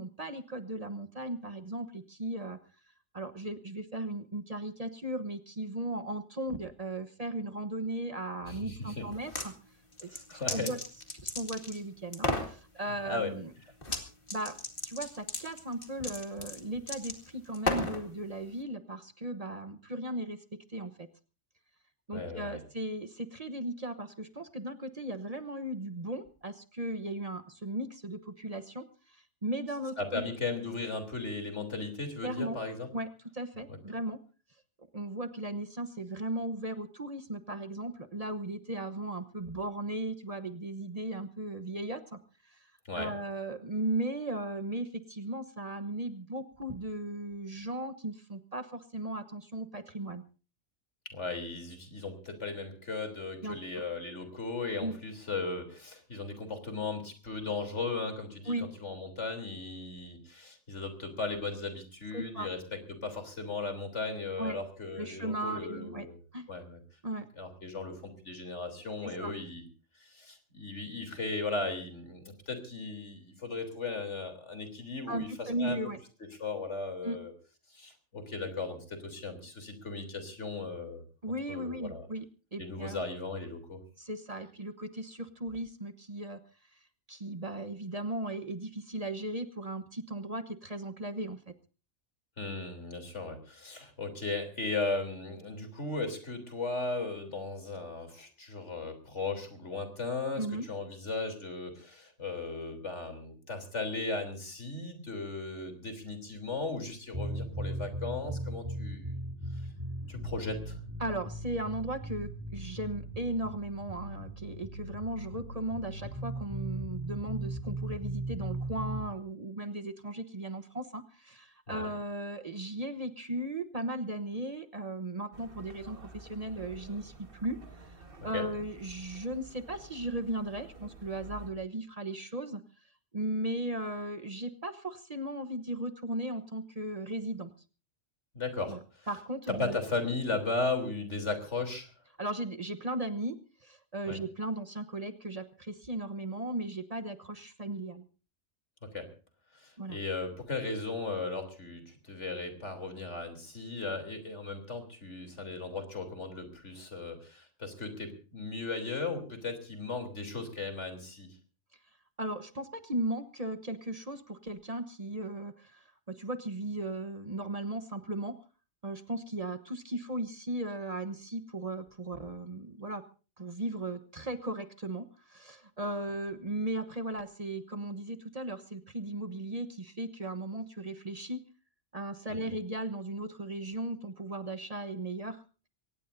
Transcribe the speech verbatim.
ont pas les codes de la montagne, par exemple, et qui, heu, alors je vais je vais faire une une caricature, mais qui vont en tongs, heu, faire une randonnée à mille cinq cents mètres, heu, ce qu'on voit Ouais. ce qu'on voit tous les week-ends, hein. Ah ouais. Hem, bah, tu vois, ça casse un peu le l'état d'esprit quand même de de la ville parce que, bah, plus rien n'est respecté, en fait. Donc Ouais, ouais, heu, ouais. c'est c'est très délicat parce que je pense que d'un côté, il y a vraiment eu du bon à ce qu'il y a eu un ce mix de population, mais d'un Ça autre a permis quand côté même d'ouvrir un peu les les mentalités, tu veux dire, Clairement, par exemple? ouais, tout à fait, OK. vraiment. On voit que l'Annécien s'est vraiment ouvert au tourisme, par exemple, là où il était avant un peu borné, tu vois, avec des idées un peu vieillottes. Ouais. Heu, mais heu, mais effectivement, ça a amené beaucoup de gens qui ne font pas forcément attention au patrimoine. Ouais, ils uti ils ont peut-être pas les mêmes codes, heu, que Bien les, sûr. heu, les locaux et en Mmh. plus, heu, ils ont des comportements un petit peu dangereux, hein, comme tu dis, quand Oui. ils vont en montagne, ils ils adoptent pas les bonnes C'est habitudes, ils ça. respectent pas forcément la montagne, heu, Ouais, alors que le les locaux chemin et le ouais. le ouais, ouais, Ouais. alors que les gens le font depuis des C'est générations et ça. eux, ils ils ils feraient voilà, ils, mmh, peut-être qu'il il faudrait trouver un un équilibre où Un ils juste fassent un milieu, peu ouais. plus d'efforts, voilà, Mmh. heu, OK, d'accord, donc c'est peut-être aussi un petit souci de communication, heu, entre, Oui, oui, heu, oui, voilà, oui et les puis, nouveaux heu arrivants et les locaux. c'est ça et puis le côté sur-tourisme qui, heu, qui, bah, évidemment est est difficile à gérer pour un petit endroit qui est très enclavé, en fait. Mmh, bien sûr, ouais. OK et hem, du coup, est-ce que toi, heu, dans un futur, heu, proche ou lointain, est-ce Mmh que tu mh. envisages de, heu, ben, t'installer à Annecy, de définitivement ou juste y revenir pour les vacances? Comment tu tu projettes? Alors, c'est un endroit que j'aime énormément, hein, qui est et que vraiment je recommande à chaque fois qu'on me demande de ce qu'on pourrait visiter dans le coin ou ou même des étrangers qui viennent en France, hein. Ouais. Heu, j'y ai vécu pas mal d'années, heu, maintenant pour des raisons professionnelles, heu, je n'y suis plus. OK. Heu, je ne sais pas si j'y reviendrai, je pense que le hasard de la vie fera les choses, mais heu, j'ai pas forcément envie d'y retourner en tant que résidente. Voilà. D'accord. Par Tu contre, as pas ta famille là-bas ou eu des accroches? Alors j'ai des j'ai plein d'amis, heu, j'ai Oui. plein d'anciens collègues que j'apprécie énormément, mais j'ai pas d'accroche familiale. OK Voilà. et heu, pour quelle raison, heu, alors tu tu te verrais pas revenir à Annecy, heu et et en même temps tu c'est un des endroits que tu recommandes le plus, heu, parce que tu es mieux ailleurs ou peut-être qu'il manque des choses quand même à Annecy? Alors je pense pas qu'il me manque, heu, quelque chose pour quelqu'un qui, heu, bah, tu vois, qui vit, heu, normalement, simplement. Heu, je pense qu'il y a tout ce qu'il faut ici, heu, à Annecy pour, heu, pour, hem, voilà, pour vivre, heu, très correctement. Heu, mais après voilà, c'est comme on disait tout à l'heure, c'est le prix de l'immobilier qui fait qu'à un moment tu réfléchis. Un Mmh salaire mh. égal dans une autre région, ton pouvoir d'achat est meilleur.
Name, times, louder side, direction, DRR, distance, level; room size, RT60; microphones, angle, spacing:
voice 1, 0.0-2.6 3.1-9.5 10.0-10.8 11.2-13.5 13.9-21.1 22.1-30.2 32.2-32.6 32.9-33.1 33.3-34.2 34.9-42.2 42.5-42.6 42.9-50.2 53.4-53.8 54.8-54.9 58.5-58.7 62.1-62.5 64.4-64.6 65.0-66.1 66.3-66.5 67.0-67.3 69.0-69.3 75.1-76.0 77.0-77.2 81.2-82.3 82.5-83.0 84.0-86.4 87.1-91.5 100.4-100.7 111.0-127.9 128.2-132.6 133.1-137.5 138.7-138.8 139.1-139.8 142.2-148.0 149.8-150.0 162.2-168.4 168.8-173.0 173.4-181.4 181.9-185.4, right 1 dB, 35° right, 9 dB, 1.1 m, -37 dB
voice 2, 8.5-9.1 10.1-10.7 12.9-13.3 22.1-22.6 30.0-32.9 33.7-33.8 42.9-43.1 51.1-66.2 66.5-66.8 67.4-69.7 69.9-75.8 76.4-77.3 77.7-81.0 81.5-82.1 82.6-83.8 92.4-109.2 109.5-109.6 110.1-110.8 121.7-121.9 128.2-128.5 138.3-138.8 139.5-141.9 144.1-144.2 148.8-149.1 149.5-161.4 182.3-182.5, left 3 dB, 80° left, 7 dB, 3.7 m, -36 dB
sound 1, 9.1-9.5 9.9-11.8 12.1-12.5 13.8-14.0 14.3-18.0, left 2 dB, 50° left, 2.4 m, -34 dB
sound 2, 107.1-119.1, right 1 dB, 20° right, 5.5 m, -38 dB
sound 3, 125.3-131.5, right 2 dB, 50° right, 1.8 m, -51 dB
23.5 x 18.5 x 2.6 m, 0.35 s
omnidirectional pair, 1.2 m